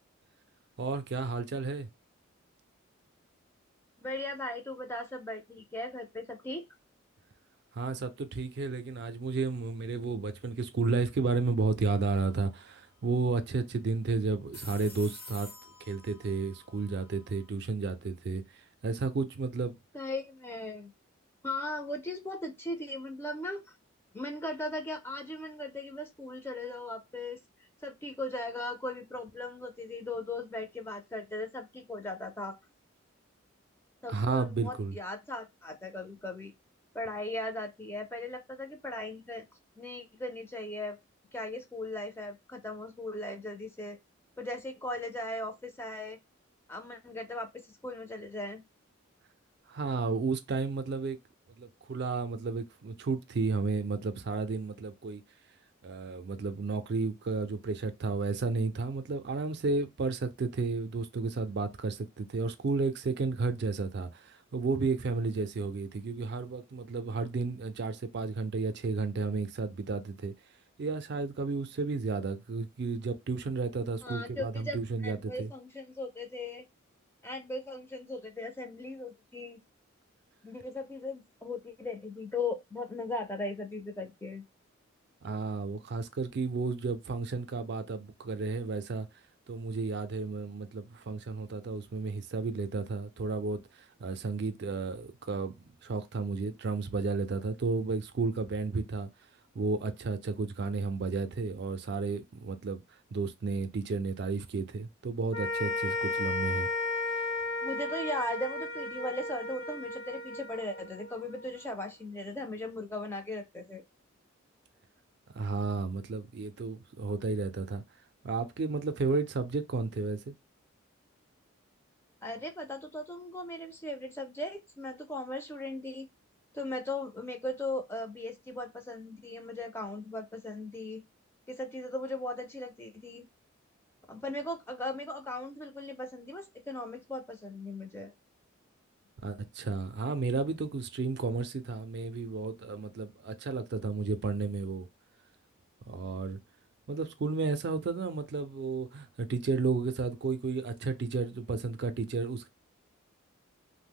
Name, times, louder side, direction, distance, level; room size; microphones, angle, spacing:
voice 1, 0.8-1.9 7.7-15.5 15.8-18.4 18.8-19.8 34.1-35.0 49.7-51.2 51.6-55.2 55.8-70.3 70.8-75.5 85.2-89.1 89.5-93.6 94.0-99.1 99.6-102.8 103.1-106.7 115.4-117.8 118.2-120.3 139.2-144.9 145.9-146.4 146.9-152.5, right 4 dB, 50° right, 0.4 m, -32 dB
voice 2, 4.0-6.7 19.9-20.9 21.4-23.6 24.1-27.4 27.8-32.5 34.0-36.5 36.9-39.4 39.8-40.9 41.3-44.0 44.4-46.2 46.7-48.6 74.0-74.8 75.0-76.6 77.2-79.6 80.4-84.4 107.6-113.8 122.2-126.1 126.5-131.0 131.5-133.3 134.1-138.1, left 1 dB, 10° left, 0.4 m, -38 dB
sound 1, 11.9-12.2 12.4-12.5 14.3-17.5, left 2 dB, 90° left, 1.0 m, -50 dB
sound 2, 105.3-111.7, left 3 dB, 65° left, 0.9 m, -34 dB
2.7 x 2.0 x 3.5 m
head